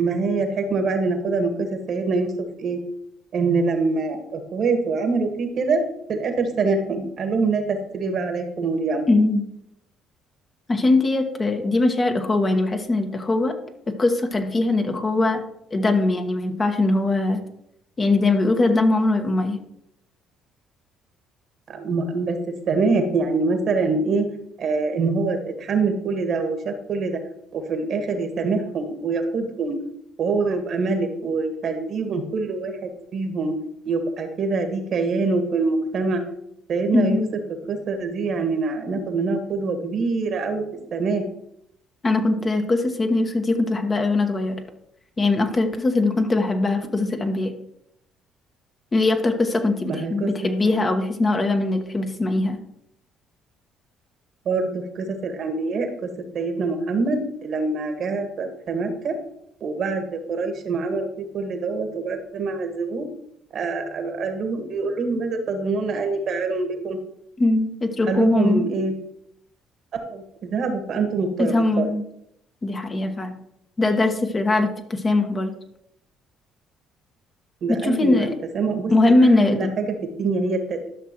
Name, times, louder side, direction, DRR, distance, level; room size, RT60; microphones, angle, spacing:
voice 1, 0.0-2.3 2.6-2.8 3.3-5.8 6.1-9.0 21.7-22.4 22.7-24.2 24.6-27.2 27.5-29.8 30.2-33.5 33.8-36.2 36.7-37.2 37.7-40.6 40.9-41.2 49.9-50.3 50.7-50.8 54.4-56.1 56.3-59.2 59.6-63.1 63.5-67.0 68.0-68.9 70.0-71.9 77.6-78.3 78.5-80.9, right 4 dB, 60° right, 5 dB, 1.7 m, -25 dB
voice 2, 9.1-9.4 10.7-13.5 13.9-15.4 15.7-17.4 18.0-19.6 36.9-37.3 42.0-44.6 45.2-47.5 48.9-52.6 67.4-68.7 71.4-72.0 72.6-73.4 73.8-75.5 77.7-78.3 78.9-79.7, left 2 dB, 30° left, 4 dB, 1.4 m, -21 dB
12.5 x 6.1 x 3.0 m, 0.76 s
supercardioid pair, 65°, 0 cm